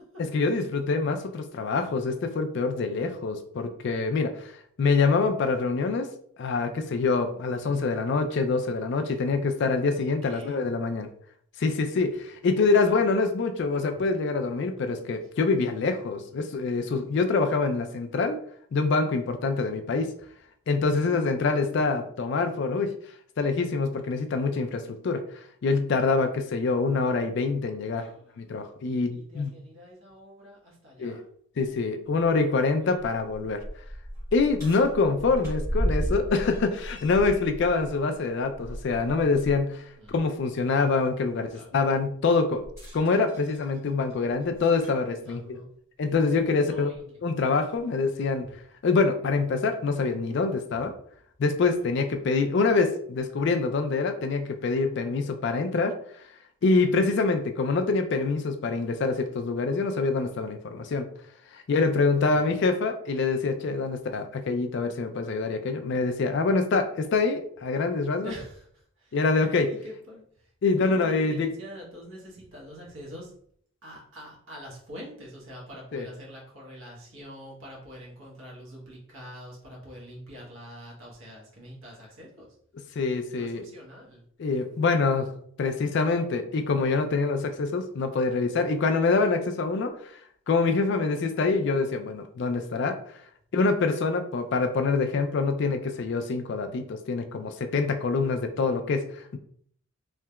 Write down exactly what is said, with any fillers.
Es que yo disfruté más otros trabajos, este fue el peor de lejos, porque mira, me llamaban para reuniones a, qué sé yo, a las once de la noche, doce de la noche, y tenía que estar al día siguiente a las nueve de la mañana. Sí, sí, sí. Y tú dirás, bueno, no es mucho, o sea, puedes llegar a dormir, pero es que yo vivía lejos. Es, eh, su- yo trabajaba en la central de un banco importante de mi país. Entonces esa central está a tomar por, uy, está lejísimos porque necesita mucha infraestructura. Yo él tardaba, qué sé yo, una hora y veinte en llegar a mi trabajo. Y Y te hacían ir a esa obra hasta allá. sí, sí, sí, una hora y cuarenta para volver. Y no conformes con eso, no me explicaban su base de datos, o sea, no me decían cómo funcionaba o en qué lugares Claro, estaban, todo, co- como era precisamente un banco grande, todo estaba restringido. ajá. Entonces yo quería hacer No, un, y que, un trabajo, me decían, eh, bueno, para empezar, no sabía ni dónde estaba. Después tenía que pedir, una vez descubriendo dónde era, tenía que pedir permiso para entrar. Y precisamente, como no tenía permisos para ingresar a ciertos lugares, yo no sabía dónde estaba la información. Y yo le preguntaba a mi jefa y le decía, che, ¿dónde está aquellito? A ver si me puedes ayudar y aquello. Me decía, ah, bueno, está, está ahí, a grandes rasgos. Y era de, ok. y que por, Y por no, no, no, y di- independencia de datos necesitas los accesos a, a, a las fuentes, o sea, para poder sí, hacer la correlación, para poder encontrar los duplicados, para poder limpiar la data, o sea, es que necesitas accesos. sí, No es sí. opcional. Y bueno, precisamente, y como yo no tenía los accesos, no podía revisar. Y cuando me daban acceso a uno, como mi jefa me decía está ahí, yo decía, bueno, ¿dónde estará? Y una persona, po- para poner de ejemplo, no tiene, qué sé yo, cinco datitos, tiene como setenta columnas de todo lo que es.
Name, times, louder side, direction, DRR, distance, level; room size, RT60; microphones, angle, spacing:
voice 1, 0.2-4.5 4.8-6.1 6.4-11.1 11.6-18.4 18.7-20.1 20.7-22.9 23.4-25.2 25.6-28.1 28.4-29.5 31.0-31.2 31.6-33.6 34.3-42.6 42.9-45.6 46.0-46.9 47.2-48.5 48.8-50.9 51.4-55.9 56.6-61.1 61.5-68.3 69.1-69.7 70.6-71.5 75.9-76.1 83.0-83.7 84.4-85.3 85.6-90.2 90.5-93.0 93.5-99.4, left 4 dB, 55° left, 6 dB, 0.3 m, -25 dB
voice 2, 10.2-10.5 26.0-26.1 27.9-28.4 29.1-31.3 32.8-32.9 40.0-40.2 41.5-41.7 45.3-45.7 46.6-47.0 56.7-56.9 62.3-62.6 68.2-68.6 69.0-69.2 69.6-70.2 70.7-73.3 73.8-82.5 83.3-84.2, equal, 65° right, -3 dB, 1.1 m, -45 dB
sound 1, 33.0-39.6 40.0-40.2 42.6-45.0 46.0-46.1 46.9-47.0, equal, 15° right, 1.5 m, -35 dB
3.3 x 2.8 x 2.2 m, 0.63 s
head